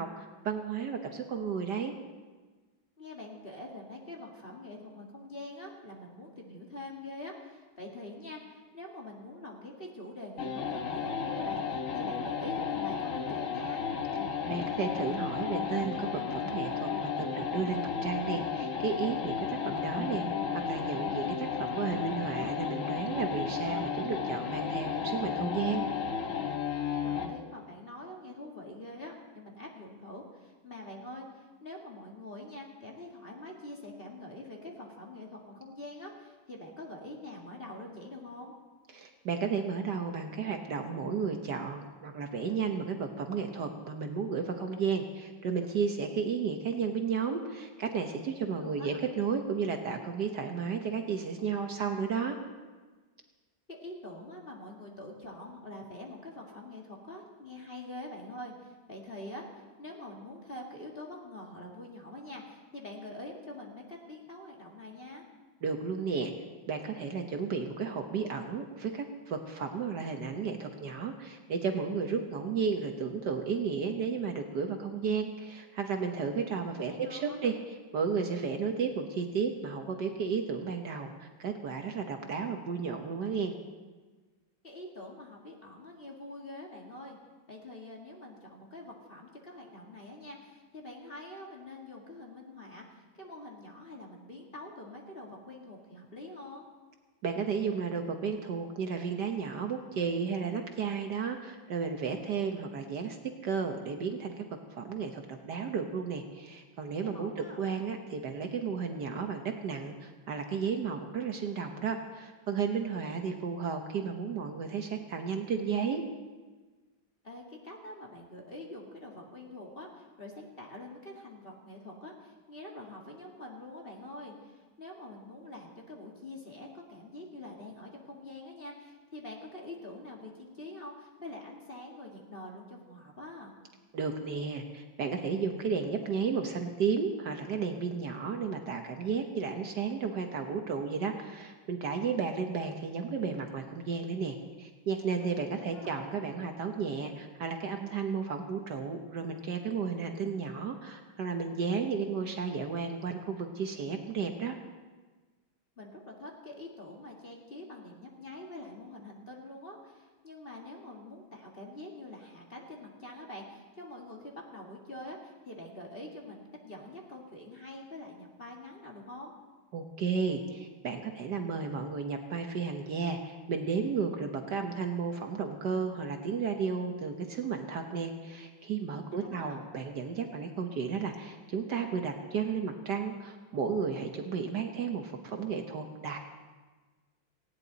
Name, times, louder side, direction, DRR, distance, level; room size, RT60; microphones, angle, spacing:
voice 1, 0.0-1.9 14.5-20.2 20.5-25.8 38.9-52.4 65.6-66.3 66.7-83.5 97.2-103.2 103.4-104.5 104.7-116.0 133.9-154.6 169.7-186.2, right 5 dB, 60° right, 4 dB, 1.5 m, -33 dB
voice 2, 3.0-13.8 26.9-38.5 48.5-49.0 53.7-65.2 76.7-77.5 84.6-87.2 87.5-96.7 107.0-107.7 117.2-133.5 145.4-146.0 155.8-169.3 179.0-179.6, left 1 dB, 30° left, -1 dB, 2.0 m, -45 dB
sound 1, 10.4-27.4, left 6 dB, 50° left, 1.2 m, -33 dB
18.5 x 16.0 x 4.0 m, 1.3 s
omnidirectional pair, 2.2 m